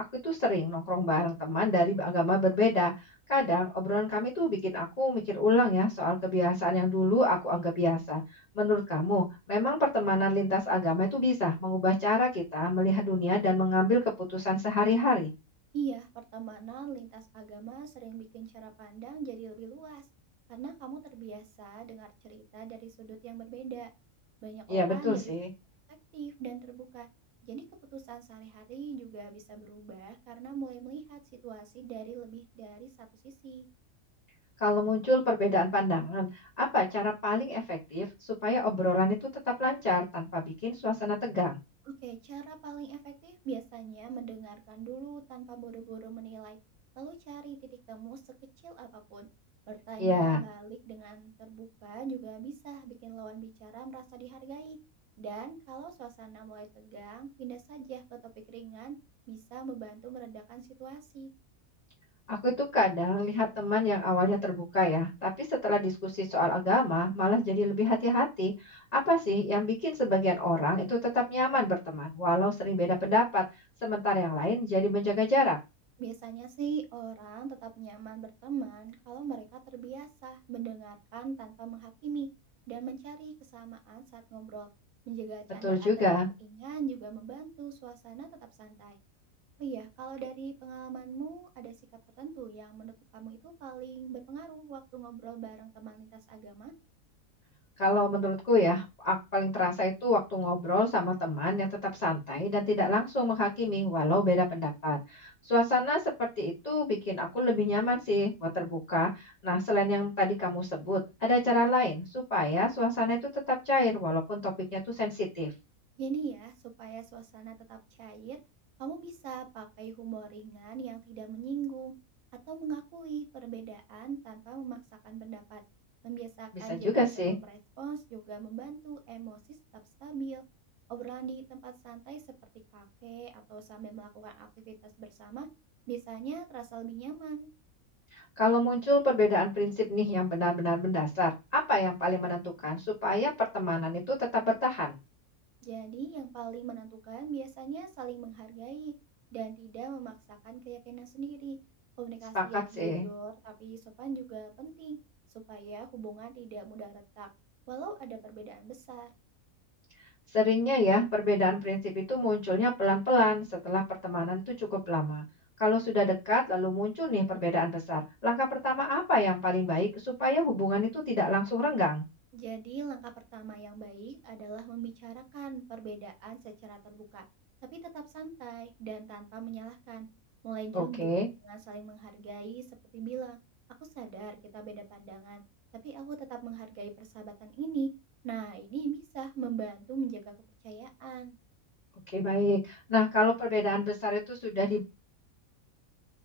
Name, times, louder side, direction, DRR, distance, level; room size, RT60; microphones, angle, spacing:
voice 1, 0.2-3.0 3.3-14.0 14.3-15.3 24.7-25.5 34.6-38.1 38.4-39.3 39.6-41.6 50.0-50.4 62.3-73.4 73.8-75.6 85.6-86.3 97.8-113.2 113.5-115.5 126.7-127.3 138.1-144.9 152.3-153.0 160.3-165.2 165.6-172.1 180.7-181.3 192.1-194.8, left 1 dB, 85° left, -2 dB, 0.3 m, -28 dB
voice 2, 15.7-20.0 20.5-23.9 24.4-25.3 26.1-27.1 27.4-27.6 27.9-33.7 41.9-46.6 47.0-47.6 47.9-48.2 48.6-49.3 49.7-54.8 55.2-58.2 58.5-59.0 59.3-61.3 76.0-82.3 82.7-84.7 85.1-86.0 86.4-88.3 88.6-89.0 89.6-91.7 92.2-96.7 116.0-116.5 116.8-118.4 118.8-121.9 122.5-124.8 125.0-125.6 126.0-129.4 130.0-130.4 130.9-132.2 132.7-135.5 135.9-137.5 145.6-148.9 149.3-151.6 152.0-155.0 155.5-157.3 157.7-159.1 172.3-177.2 177.7-180.1 180.4-181.1 181.4-182.6 182.9-183.4 184.0-185.4 185.8-187.9 188.2-190.4 190.6-191.4, right 6 dB, 80° right, 5 dB, 1.0 m, -41 dB
2.9 x 2.1 x 2.3 m, 0.25 s
omnidirectional pair, 1.5 m